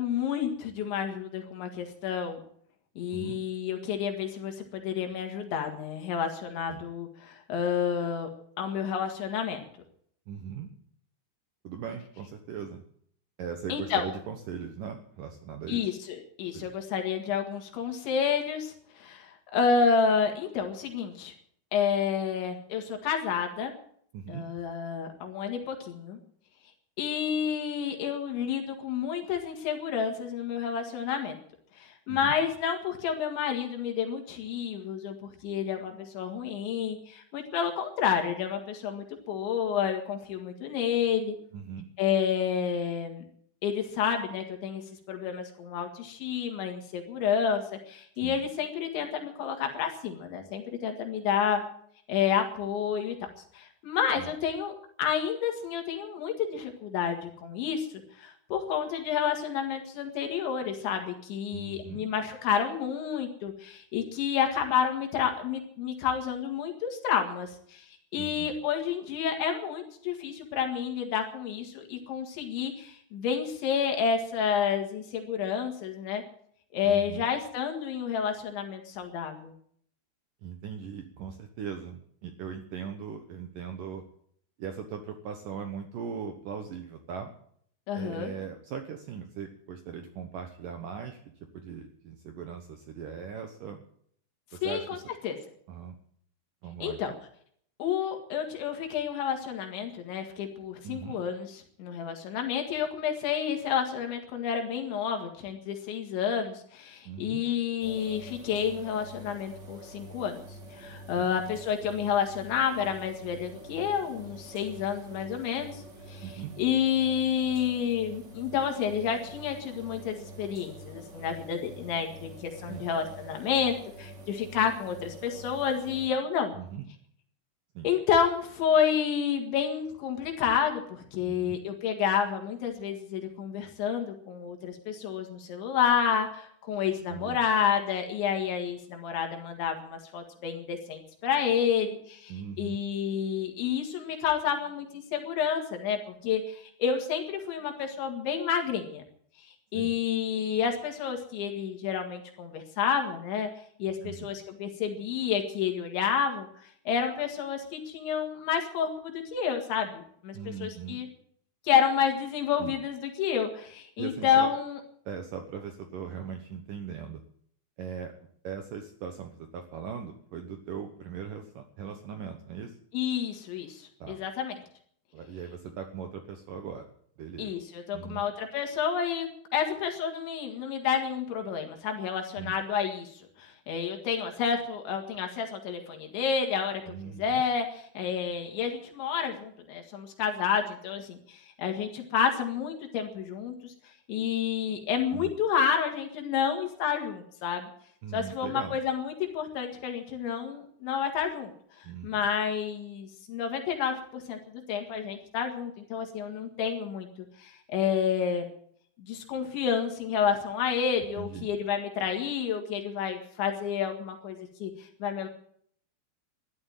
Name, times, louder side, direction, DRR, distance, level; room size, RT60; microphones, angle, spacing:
voice 1, 0.0-2.4 3.0-8.3 8.6-9.6 13.7-14.1 15.7-21.3 21.7-23.7 24.3-26.2 27.0-31.4 31.8-41.4 42.0-43.3 43.6-44.8 45.1-51.6 52.1-53.2 53.5-57.9 58.2-67.9 68.1-76.2 76.7-79.5 87.9-88.3 94.6-95.0 95.2-95.4 96.8-97.1 97.8-110.4 110.7-115.8 116.1-116.2 116.6-126.5 127.8-149.0 149.7-153.5 153.8-156.5 156.9-161.1 161.6-164.8 172.9-174.6 177.4-193.7 194.1-197.7 198.1-201.5 202.0-207.1 207.4-208.5 209.0-215.3, left 7 dB, 85° left, 4 dB, 4.1 m, -30 dB
voice 2, 10.3-10.7 11.6-12.8 13.4-15.9 16.5-16.8 24.1-24.5 32.1-32.4 41.5-41.9 48.2-48.4 54.2-54.3 61.5-62.1 68.2-68.5 76.8-77.3 80.4-84.0 84.6-87.3 88.0-91.2 91.5-93.8 94.5-95.0 95.7-96.0 96.6-97.2 100.8-101.2 107.1-107.4 111.2-111.3 116.2-116.5 122.7-122.9 126.6-126.9 127.8-127.9 131.3-131.6 137.1-137.4 142.3-142.9 149.7-149.9 154.0-154.3 160.3-161.0 162.6-162.8 164.0-164.5 165.1-167.2 167.8-168.1 168.4-172.8 174.0-174.2 175.1-176.9 177.2-177.5 177.9-178.3 182.4-182.6 186.9-187.4 195.1-195.3 198.0-198.8 201.8-202.3 211.1-211.5, right 7 dB, 65° right, 6 dB, 2.2 m, -39 dB
sound 1, 107.8-126.1, right 1 dB, 35° right, 1.9 m, -47 dB
13.5 x 11.5 x 8.9 m, 0.63 s
omnidirectional pair, 5.2 m